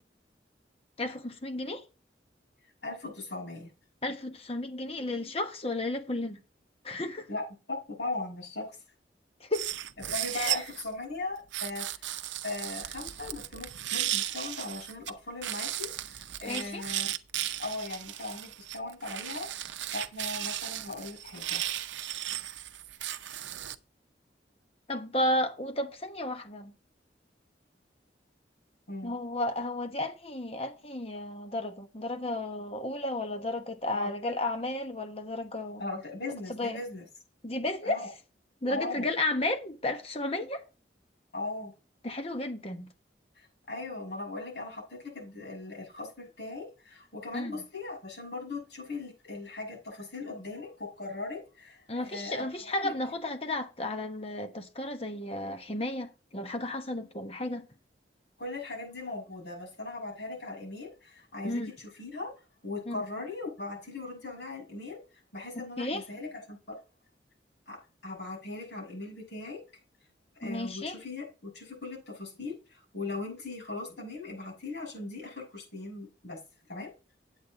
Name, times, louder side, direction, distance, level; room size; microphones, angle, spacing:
voice 1, 1.0-1.8 4.0-6.4 6.8-7.3 9.4-9.7 10.3-10.6 16.4-16.8 24.9-26.7 29.0-35.8 36.5-36.8 37.4-38.1 38.6-40.6 42.0-42.9 47.3-47.6 51.9-57.7 61.4-61.7 62.9-63.0 65.6-66.0 70.4-71.0, left 1 dB, 30° left, 1.1 m, -33 dB
voice 2, 2.8-3.7 7.3-7.4 7.9-8.8 10.1-12.1 12.4-17.1 17.6-21.6 28.9-29.1 33.9-34.1 35.8-37.0 37.8-38.1 38.7-39.1 41.3-41.7 43.4-52.9 58.4-62.3 62.6-65.0 65.3-66.8 67.7-69.6 70.4-76.4 76.7-76.9, left 2 dB, 65° left, 6.4 m, -39 dB
sound 1, 9.5-10.9 11.5-15.1 15.4-23.7, right 12 dB, 85° right, 0.6 m, -35 dB
8.7 x 8.4 x 3.8 m
head